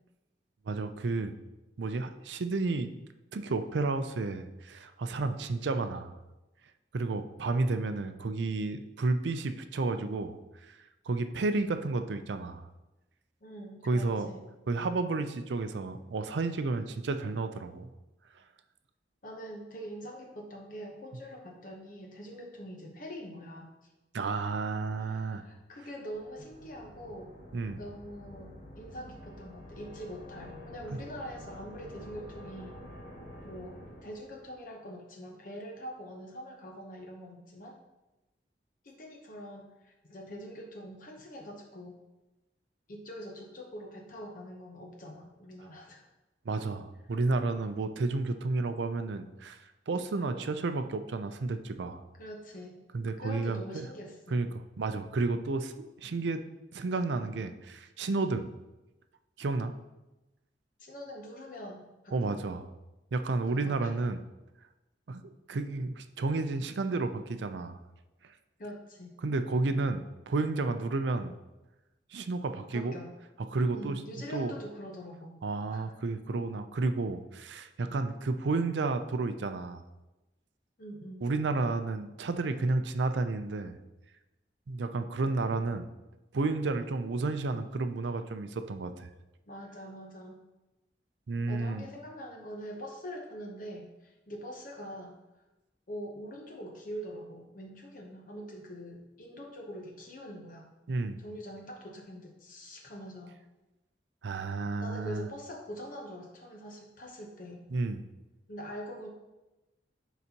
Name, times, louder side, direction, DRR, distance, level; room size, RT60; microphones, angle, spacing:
voice 1, 0.7-1.3 1.8-2.9 3.3-6.1 6.9-10.4 10.7-10.8 11.1-12.7 13.8-14.3 14.7-17.9 24.1-25.5 27.5-27.8 46.5-52.0 52.9-53.9 54.3-56.4 56.7-58.5 59.4-59.8 62.1-62.7 63.1-64.2 65.1-65.2 65.5-67.8 69.2-71.3 72.1-73.0 73.5-74.0 74.3-74.5 75.4-79.8 81.2-83.8 84.7-85.9 86.3-89.1 91.3-91.8 100.9-101.2 104.2-105.3 107.7-108.0, right 3 dB, 85° right, 9 dB, 0.5 m, -31 dB
voice 2, 13.4-14.5 19.2-23.7 25.0-27.3 27.8-32.9 33.4-37.8 38.8-42.0 42.9-46.0 52.1-52.8 53.2-54.4 60.8-62.5 63.6-64.1 68.6-69.1 72.7-73.1 73.7-75.4 75.7-75.8 80.8-81.3 89.5-90.4 91.5-95.2 95.9-100.7 101.2-103.3 104.4-107.7 108.5-109.1, equal, 50° left, 1 dB, 0.9 m, -44 dB
sound 1, 26.1-34.6, left 1 dB, 85° left, 2.5 m, -48 dB
11.0 x 4.0 x 2.9 m, 1.0 s
head